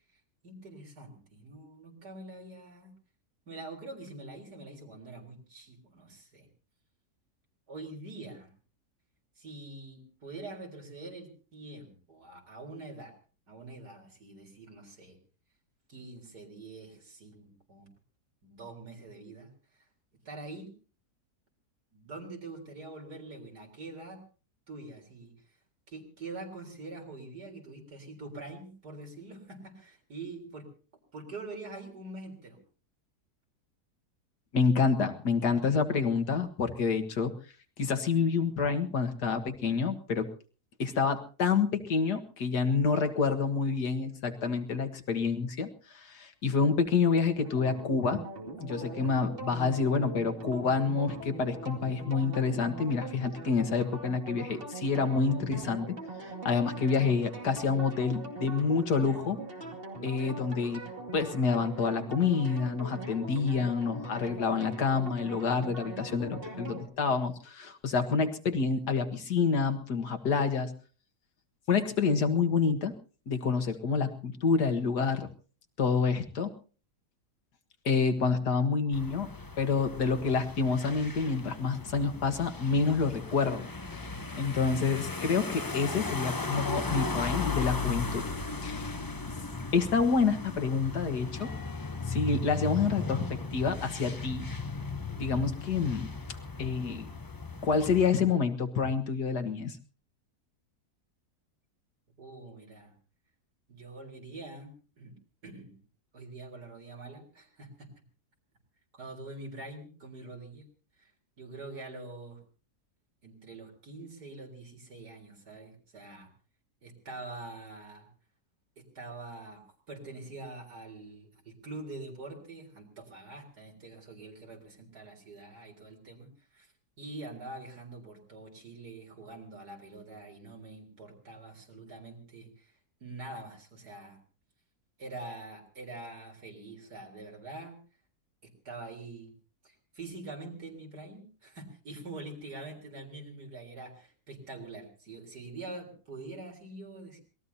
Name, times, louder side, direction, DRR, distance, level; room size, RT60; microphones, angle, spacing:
voice 1, 0.4-2.9 3.5-6.5 7.7-8.5 9.4-13.1 13.5-15.2 15.9-17.9 18.4-19.5 20.2-20.8 21.9-24.2 24.7-25.3 25.9-30.7 31.1-32.6 102.2-102.9 103.7-105.8 106.1-107.9 108.9-110.7 111.0-111.1 111.4-112.4 113.2-116.3 116.8-118.1 118.8-126.7 127.0-134.2 135.0-137.8 138.4-139.3 139.6-147.2, right 2 dB, 80° right, 0 dB, 4.4 m, -45 dB
voice 2, 34.5-37.3 37.8-40.3 40.8-45.7 45.9-48.2 48.6-56.0 56.5-59.4 60.0-60.8 61.1-70.7 71.7-72.9 73.3-75.3 75.8-76.5 77.9-79.3 79.6-83.6 84.0-88.2 88.6-89.0 89.7-91.5 92.1-94.4 95.2-96.1 96.6-97.1 97.6-99.8, left 5 dB, 90° left, 7 dB, 2.1 m, -28 dB
sound 1, 47.4-66.8, right 2 dB, 35° right, 2.7 m, -41 dB
sound 2, 78.9-98.1, left 3 dB, 25° left, 0.5 m, -37 dB
27.0 x 19.5 x 2.8 m, 0.38 s
omnidirectional pair, 1.7 m